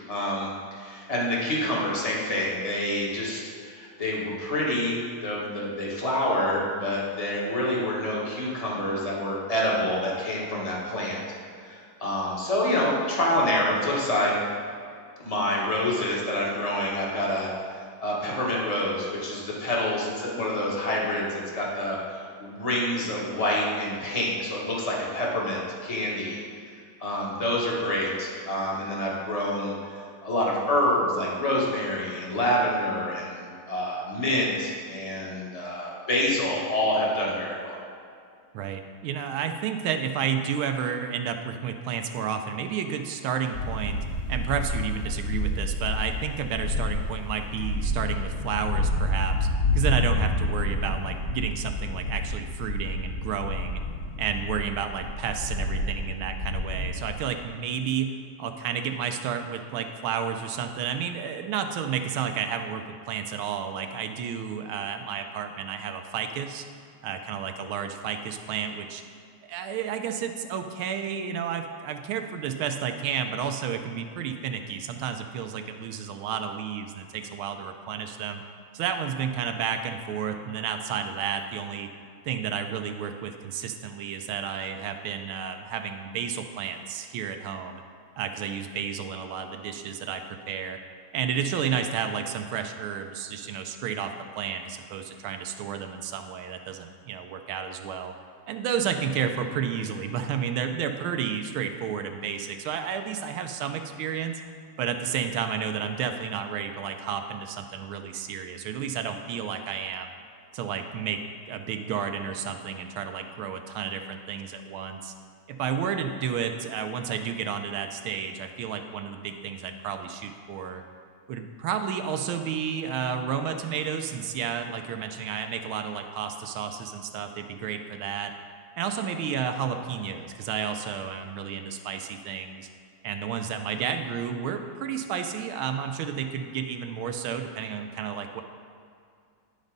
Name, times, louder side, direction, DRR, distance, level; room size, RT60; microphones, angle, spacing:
voice 1, 0.1-11.2 11.7-14.4 15.2-17.5 18.0-26.4 27.0-37.8, left 1 dB, 20° left, -3 dB, 1.1 m, -27 dB
voice 2, 38.5-44.0 44.3-49.5 49.7-53.8 54.2-66.6 67.0-69.0 69.4-78.4 78.7-81.9 82.2-87.8 88.2-90.8 91.1-98.1 98.5-104.4 104.8-110.1 110.5-111.2 111.5-115.1 115.5-120.8 121.3-128.3 128.8-132.7 133.0-138.4, right 8 dB, 75° right, 6 dB, 1.4 m, -31 dB
sound 1, 43.5-57.2, left 1 dB, 40° left, 1.5 m, -29 dB
10.5 x 4.1 x 5.2 m, 2.4 s
omnidirectional pair, 2.4 m